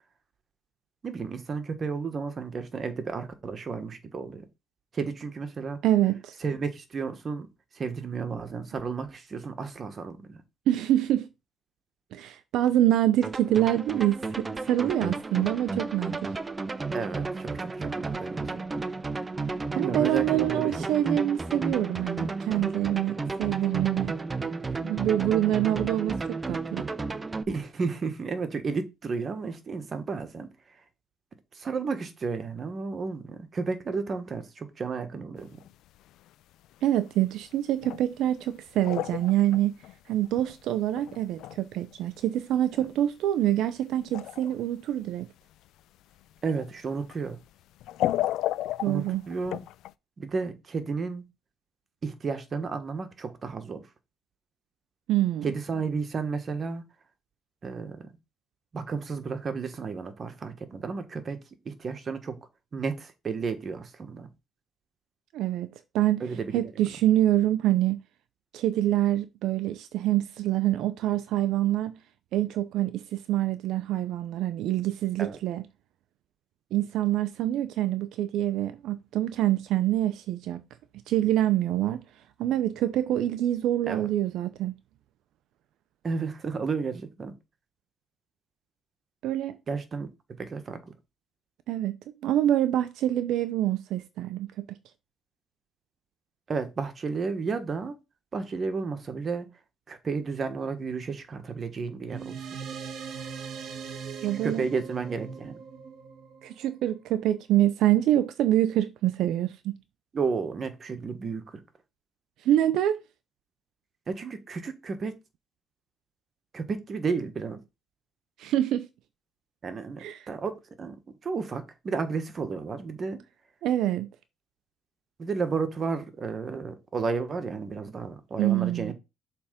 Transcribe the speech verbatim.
Ne bileyim, insanın köpeği olduğu zaman sanki gerçekten evde bir arkadaşı varmış gibi oluyor. Kedi çünkü mesela Evet. sevmek istiyorsun, sevdirmiyor bazen. Sarılmak istiyorsun, asla sarılmıyor. Bazı nadir kediler e, s- sarılıyor aslında ama çok nadir. Evet, çok çok çok nadir mesela. Ama Bilmiyorum, ben özellikle onların o domestik. şeylerini seviyorum. Hani kendilerini sevdirmeleri. Böyle burunların havada olması çok tatlı. Evet, çok elit duruyor ama işte insan bazen sarılmak istiyor yani ama olmuyor. Köpeklerde tam tersi. Çok cana yakın oluyor bunlar. Evet diye düşününce köpekler çok sevecen. Yani hani dost olarak evet köpekler. Kedi sana çok dost olmuyor. Gerçekten kedi seni unutur direkt. Evet, işte unutuyor. Doğru. Unutuyor. Bir de kedinin ihtiyaçlarını anlamak çok daha zor. Hmm. Kedi sahibiysen mesela e, bakımsız bırakabilirsin hayvanı par- fark etmeden ama köpek ihtiyaçlarını çok net belli ediyor aslında. Evet, ben Öyle de bir hep geneli var. düşünüyorum hani kediler böyle işte hamsterlar hani o tarz hayvanlar en çok hani istismar edilen hayvanlar hani Evet. ilgisizlikle insanlar sanıyor ki hani bu kediyi eve attım kendi kendine yaşayacak. Hiç ilgilenmiyorlar. Ama evet köpek o ilgiyi zorla Evet. alıyor zaten. Evet, alıyor gerçekten. Böyle Gerçekten köpekler farklı. evet ama böyle bahçeli bir evim olsa isterdim köpek. Evet, bahçeli ev ya da bahçeli ev olmasa bile köpeği düzenli olarak yürüyüşe çıkartabileceğin bir yer olsa. Ya Çünkü böyle köpeği gezdirmen gerek yani. küçük ırk köpek mi sence yoksa büyük ırk mı seviyorsun? Yo, net bir şekilde büyük ırk. Neden? Ya çünkü küçük köpek köpek gibi değil biraz. Yani, hani, ta- o, yani çok ufak. Bir de agresif oluyorlar. Bir de Evet. bir de laboratuvar e, olayı var yani biraz daha o hayvanları Hmm.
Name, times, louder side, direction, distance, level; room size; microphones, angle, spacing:
voice 1, 1.0-4.5 4.9-5.8 6.4-7.5 7.7-10.4 16.9-18.8 19.8-20.7 27.5-30.5 31.5-35.6 42.8-42.9 46.4-47.4 48.9-49.6 50.2-51.2 52.0-53.8 55.4-56.8 57.6-58.1 58.7-61.4 61.6-62.4 62.7-64.3 66.2-66.7 75.2-75.4 83.8-84.1 86.0-87.3 89.7-90.1 90.4-90.9 96.5-98.0 98.3-99.5 99.9-102.4 104.2-105.6 110.1-111.6 114.1-115.2 116.5-117.6 119.6-121.0 121.2-123.2 125.2-128.9, right 5 dB, 35° right, 1.3 m, -32 dB
voice 2, 5.8-6.4 10.7-11.3 12.1-16.3 19.7-24.1 24.8-26.9 36.8-39.7 40.1-45.3 48.8-49.2 55.1-55.5 65.3-66.2 66.5-68.0 68.5-72.0 72.3-75.6 76.7-80.6 81.1-82.0 82.4-84.7 89.2-89.6 91.7-94.6 104.2-104.6 106.4-109.7 112.4-113.0 118.4-118.9 120.0-120.3 123.6-124.1 128.4-128.9, right 12 dB, 70° right, 0.5 m, -26 dB
sound 1, 13.2-27.4, right 3 dB, 20° right, 0.6 m, -33 dB
sound 2, 35.5-36.0 36.3-36.4 37.3-37.4 37.8-38.1 38.4-40.6 40.9-41.6 41.9-42.0 42.9-43.0 44.1-44.5 46.5-46.7 47.1-47.2 47.8-49.9, left 14 dB, 70° left, 0.3 m, -32 dB
sound 3, 102.1-106.9, right 6 dB, 55° right, 1.2 m, -40 dB
7.1 x 3.4 x 5.1 m
cardioid pair, 125°, 0 cm